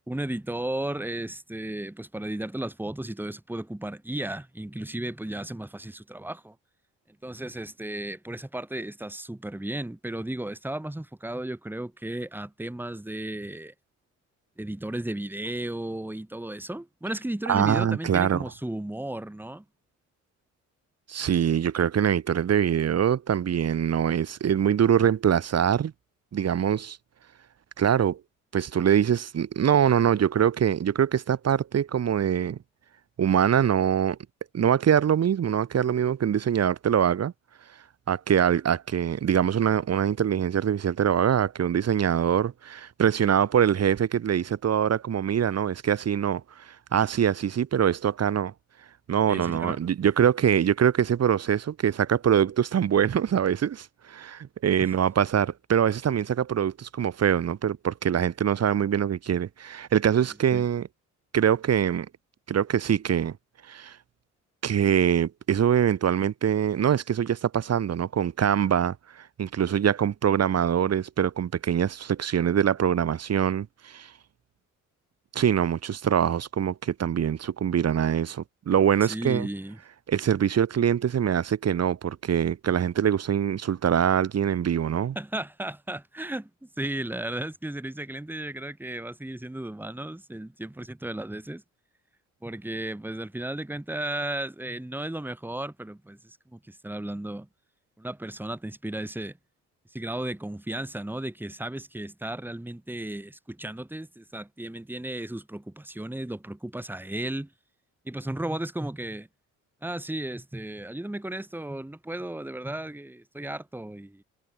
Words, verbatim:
Un editor, este, pues para editarte las fotos y todo eso puede ocupar I A, inclusive pues ya hace más fácil su trabajo. Entonces, este, por esa parte está súper bien, pero digo, estaba más enfocado yo creo que a temas de editores de video y todo eso. Bueno, es que editores de video Ah, también tienen como claro. su humor, ¿no? Sí, yo creo que en editores de video también no es, es muy duro reemplazar, digamos, claro, pues tú le dices, no, no, no, yo creo que, yo creo que esta parte como de humana no, no va a quedar lo mismo, no va a quedar lo mismo que un diseñador te lo haga, a que, al- a, que digamos, una, una inteligencia artificial te lo haga, a que un diseñador presionado por el jefe que le dice a toda hora como, mira, no, es que así no, ah, sí, así sí, pero esto acá no. No, Sí, no, sí, no. claro. Yo, yo creo que, yo creo que ese proceso que saca productos tan buenos a veces eh, no va a pasar. Pero a veces también saca productos como feos, ¿no? Pero porque la gente no sabe muy bien lo que quiere. El caso es Sí. que creo que, creo que sí, que que eso eventualmente, no, es que eso ya está pasando, ¿no? Con Canva, incluso ya con programadores, pero con pequeñas secciones de la programación. Sí, no, muchos trabajos como que también sucumbirán a eso. Lo bueno es que Sí. el servicio al cliente se me hace que no, porque que a la gente le gusta insultar a alguien en vivo, ¿no? Sí, la verdad es que el servicio al cliente yo creo que va a seguir siendo de humanos el cien por ciento de las veces, porque pues al final de cuentas eh, no es lo mejor, pero pues es como que estar hablando con una persona te inspira ese, ese grado de confianza, ¿no? De que sabes que está realmente escuchándote, o sea, también tiene sus preocupaciones, lo preocupas a él, y pues un robot es como que, ah, sí, este, ayúdame con esto, no puedo, de verdad, que estoy harto,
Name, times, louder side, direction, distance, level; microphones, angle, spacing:
voice 1, 0.1-6.5 7.2-13.7 14.6-19.6 49.3-49.8 54.8-54.9 60.5-60.6 79.0-79.8 85.1-91.6 92.4-97.5 98.0-99.4 99.9-107.5 108.0-109.3 109.8-114.2, right 1 dB, 5° right, 3.3 m, -34 dB
voice 2, 17.5-18.4 21.1-25.9 26.3-27.0 27.8-28.2 28.5-32.6 33.2-34.2 34.5-37.3 38.1-48.5 49.1-60.9 61.3-62.1 62.5-63.4 63.7-64.0 64.6-74.1 75.3-79.5 80.1-85.2, right 9 dB, 55° right, 3.4 m, -24 dB
cardioid pair, 90°, 30 cm